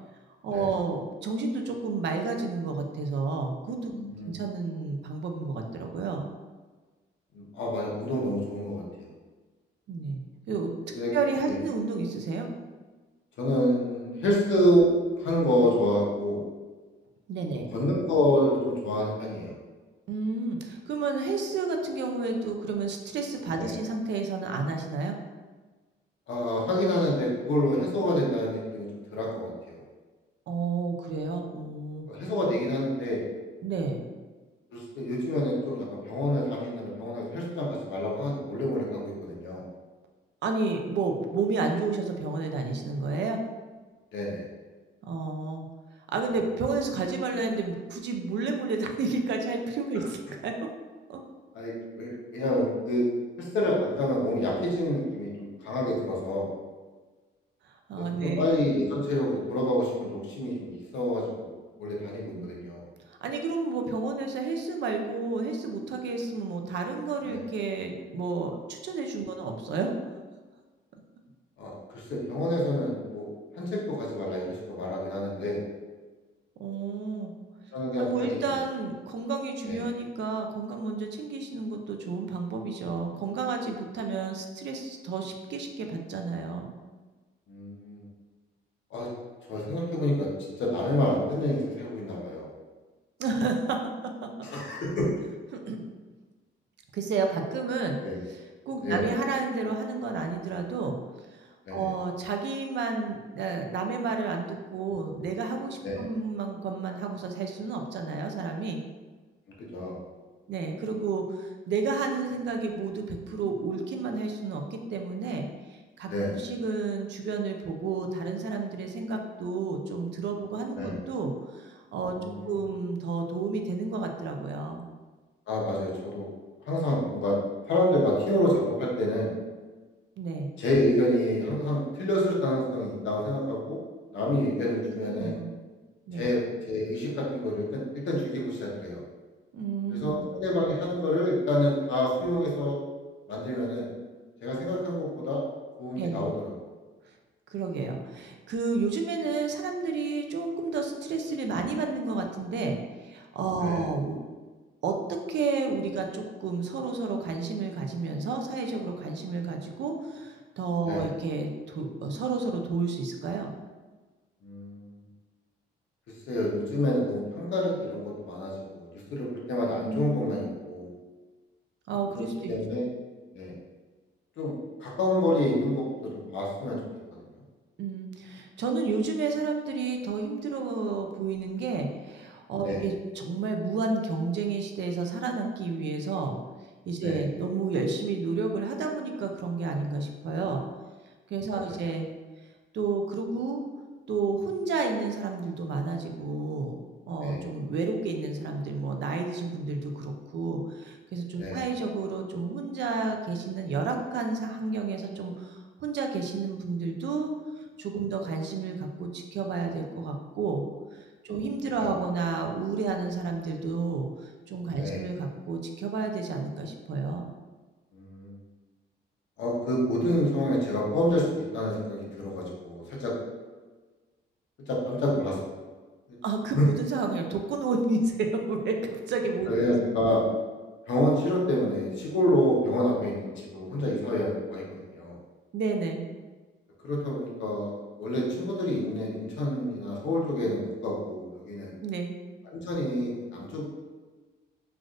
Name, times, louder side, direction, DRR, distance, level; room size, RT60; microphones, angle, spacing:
voice 1, 0.4-3.9 4.3-6.2 9.9-10.7 11.1-12.5 17.3-17.7 20.1-25.2 30.5-32.1 33.6-34.0 40.4-43.4 45.1-45.7 46.1-50.5 51.1-51.2 57.9-58.4 62.4-62.6 63.1-69.9 76.6-77.3 78.0-86.7 93.2-93.8 95.7-95.8 96.9-98.0 98.3-101.0 101.3-108.8 110.5-122.2 122.5-124.8 130.2-130.5 135.0-135.5 136.1-136.3 139.5-140.3 146.0-146.3 147.5-154.2 154.8-154.9 155.3-163.5 169.9-170.4 171.9-172.5 177.8-186.4 186.9-190.6 191.3-192.1 192.7-193.6 194.1-196.8 197.1-207.3 207.8-210.6 210.9-211.0 211.2-217.3 226.2-229.5 235.5-236.1 241.8-242.1, right 4 dB, 65° right, 4 dB, 0.4 m, -31 dB
voice 2, 3.9-4.3 7.3-9.1 10.9-11.1 11.5-11.6 13.4-14.9 15.2-16.4 17.7-19.5 23.6-23.8 26.3-29.8 32.1-33.3 34.7-39.6 44.1-44.4 51.5-53.1 53.4-56.5 58.0-61.5 61.8-62.8 67.3-67.4 71.6-73.3 73.6-75.6 77.7-78.6 79.6-79.8 87.5-88.1 88.9-89.1 89.5-90.3 90.6-92.5 94.4-95.1 98.0-98.2 98.8-99.0 101.7-101.9 105.8-106.0 109.6-109.9 116.1-116.4 120.8-120.9 122.2-122.5 125.5-126.3 126.7-127.4 127.7-129.3 130.6-133.8 134.1-135.4 136.1-139.0 139.9-142.8 143.3-143.9 144.4-145.4 145.8-146.5 153.6-153.8 160.8-161.0 164.4-165.0 166.3-170.9 172.1-172.2 172.5-172.9 173.3-173.6 174.4-174.5 174.8-176.8 177.1-177.2 182.6-182.8 187.0-187.2 191.5-191.8 197.2-197.4 201.4-201.6 211.3-211.5 211.8-211.9 214.8-215.0 217.9-218.3 219.4-223.1 224.7-225.4 226.5-226.7 229.5-230.2 230.9-235.2 236.8-241.7 242.5-243.6, left 1 dB, 70° left, -3 dB, 0.8 m, -28 dB
3.3 x 2.4 x 2.5 m, 1.3 s
cardioid pair, 130°, 19 cm